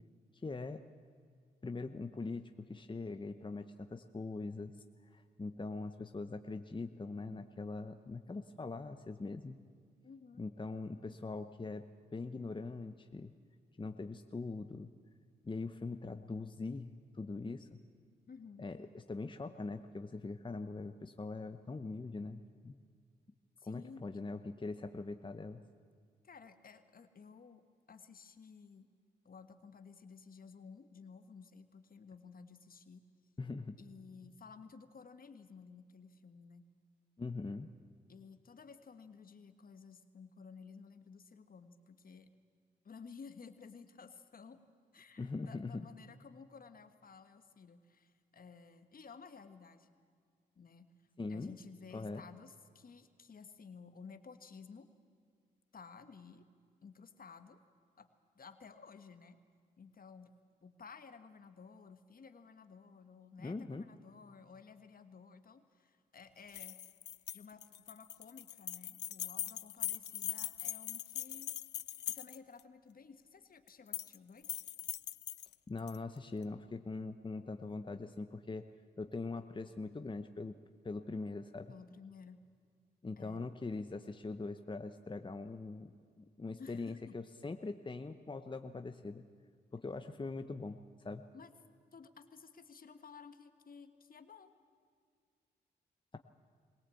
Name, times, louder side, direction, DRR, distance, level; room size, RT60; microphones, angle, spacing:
voice 1, 0.4-0.8 1.6-2.4 2.7-4.7 5.1-9.6 10.4-11.9 12.1-13.3 13.8-14.9 15.4-16.9 17.1-17.7 18.6-22.8 23.6-25.6 33.4-33.8 37.2-37.7 45.2-45.8 51.2-51.5 51.9-52.2 63.4-63.9 75.7-78.6 79.0-80.6 80.8-81.7 83.0-89.2 89.7-91.3, left 3 dB, 25° left, 7 dB, 1.0 m, -42 dB
voice 2, 10.0-10.4 18.3-18.6 23.6-24.1 26.2-28.9 29.2-33.0 33.8-36.7 38.1-42.3 42.8-44.6 44.9-49.9 50.5-50.9 51.3-54.9 55.7-56.5 56.8-57.6 58.0-58.1 58.3-59.4 59.8-60.3 60.6-66.8 67.3-71.6 72.0-74.6 81.7-82.4 83.2-83.5 86.6-87.2 91.3-91.5 91.9-94.5, left 5 dB, 55° left, 9 dB, 1.5 m, -54 dB
sound 1, 66.5-72.6 73.7-74.2 74.4-76.0, left 12 dB, 75° left, 0.5 m, -41 dB
21.5 x 18.0 x 8.5 m, 2.1 s
cardioid pair, 60°, 18 cm